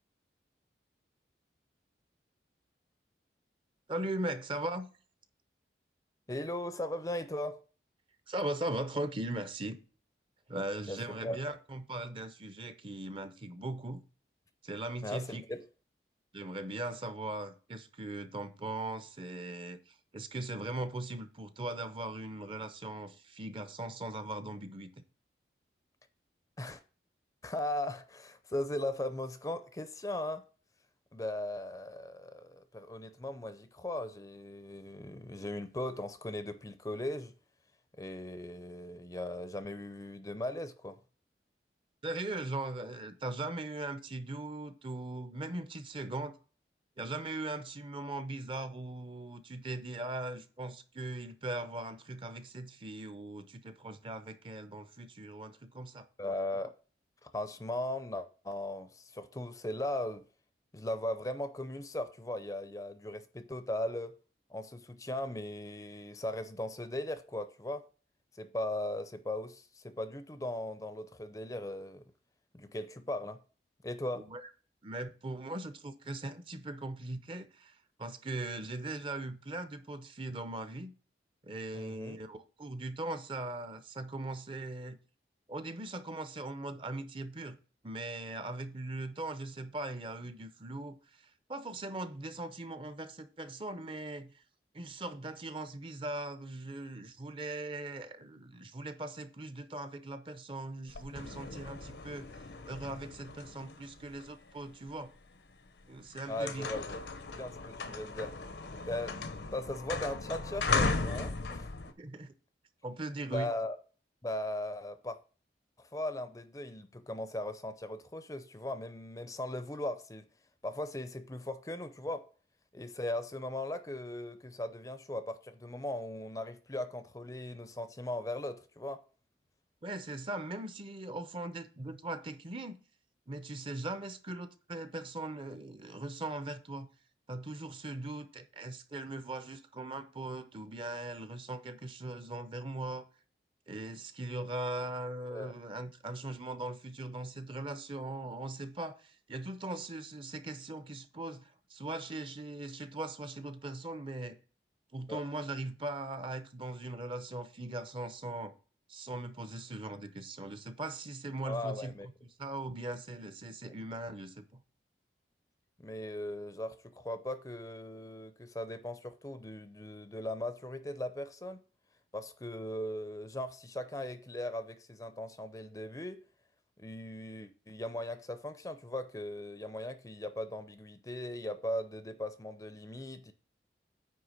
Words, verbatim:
Salut mec, ça va? Hello, ça va bien et toi? Ça va, ça va, tranquille, merci. Euh, Ah, j'aimerais bien super. qu'on parle d'un sujet qui m'intrigue beaucoup, c'est Ah, l'amitié c'est fixe. lequel? J'aimerais bien savoir qu'est-ce que tu en penses et est-ce que c'est vraiment possible pour toi d'avoir une relation fille-garçon sans avoir d'ambiguïté? Ah, ça c'est la fameuse can- question, hein? Bah, bah, honnêtement, moi j'y crois. J'ai j'ai une pote, on se connaît depuis le collège et il n'y a jamais eu de malaise, quoi. Sérieux, genre, euh, t'as jamais eu un petit doute ou même une petite seconde? Il n'y a jamais eu un petit moment bizarre où tu t'es dit, ah, je pense qu'il peut avoir un truc avec cette fille ou tu t'es projeté avec elle dans le futur ou un truc comme ça. Bah, franchement, non. Non. Surtout celle-là, je la vois vraiment comme une sœur, tu vois. Il y a, il y a du respect total, on se soutient, mais ça reste dans ce délire, quoi, tu vois. C'est pas, c'est pas, aussi- c'est pas du tout dans, dans l'autre délire euh, duquel tu parles, hein. Et Ouais. toi? Mais pour moi, je trouve que c'est un petit peu compliqué parce que j'ai déjà eu plein de potes filles dans ma vie et Mhm. au cours du temps, ça, ça commençait. Au début, ça commençait en mode amitié pure, mais avec le temps, je sais pas, il y a eu du flou. Pas forcément des sentiments envers cette personne, mais une sorte d'attirance bizarre. Je, je voulais, je voulais passer plus de temps avec la personne, je voulais me sentir un petit peu heureux avec cette personne plus que les autres potes, tu vois. C'est un peu Ah, je vois, bizarre. je vois bien ce que tu veux dire. Ben, ça, ça se voit, t'es un tchatcheur, toi aussi, hein? On peut dire oui. Bah, bah, par- parfois, l'un des deux, il peut commencer à ressentir autre chose, tu vois, même, même sans le vouloir. C'est, parfois, c'est, c'est plus fort que nous, tu vois. Et c'est à ce moment-là que, que ça devient chaud, à partir du moment où on n'arrive plus à contrôler nos sentiments envers l'autre, tu vois. Ouais, c'est ça. Même si au fond de, de toi, t'es clean, mais tu sais jamais ce que l'autre pe- personne euh, ressent envers toi. Tu as toujours ce doute, est-ce qu'elle me voit juste comme un pote ou bien elle ressent quelque chose envers moi? Est-ce qu'il y aura Ouais. euh, un, un changement dans le futur dans cette relation? On ne sait pas. Il y a tout le temps ce- ce- ces questions qui se posent, soit chez, chez, chez toi, soit chez l'autre personne, mais pourtant, moi, j'arrive pas à être dans une relation fille-garçon sans, sans me poser ce genre de questions. Je ne sais pas si c'est moi le Ouais, ouais, fautif mais, pour tout ça ou bien c'est c'est- c'est humain, je ne sais pas. mais euh, genre, tu crois pas que, que ça dépend surtout de, de, de la maturité de la personne? Parce que, euh, genre, si chacun est clair avec ses intentions dès le début, il il y a moyen que ça fonctionne, tu vois, que, il y a moyen qu'il n'y a pas d'ambiguïté, il n'y a pas de dépassement de limite.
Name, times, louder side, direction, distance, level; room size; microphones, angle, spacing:
voice 1, 3.9-4.9 8.3-9.8 10.5-14.0 14.6-15.4 16.3-24.9 42.0-46.4 47.0-56.1 74.1-74.5 74.8-80.9 81.4-85.0 85.5-87.6 87.8-94.4 94.7-105.1 105.9-106.7 107.3-107.4 112.0-112.3 112.8-113.5 129.8-132.8 133.3-136.9 137.3-143.1 143.7-154.4 154.9-158.5 158.9-162.1 162.4-164.6, right 2 dB, 30° right, 0.6 m, -40 dB
voice 2, 6.3-7.6 10.9-11.4 15.0-15.7 26.6-26.8 27.4-30.4 31.1-37.3 38.0-41.0 56.2-56.7 57.2-60.2 60.7-64.1 64.5-67.8 68.3-72.0 72.5-73.4 73.8-74.3 81.7-82.2 106.3-107.0 107.3-108.4 108.9-109.2 109.5-111.7 113.3-113.8 114.2-115.2 115.8-120.3 120.6-122.3 122.7-129.0 145.3-145.5 155.1-155.2 161.4-162.1 165.8-171.6 172.1-176.2 176.8-183.3, left 1 dB, 20° left, 0.5 m, -38 dB
sound 1, 100.9-105.1 105.7-105.8 106.1-111.9, left 3 dB, 75° left, 0.8 m, -37 dB
9.3 x 3.3 x 6.4 m
head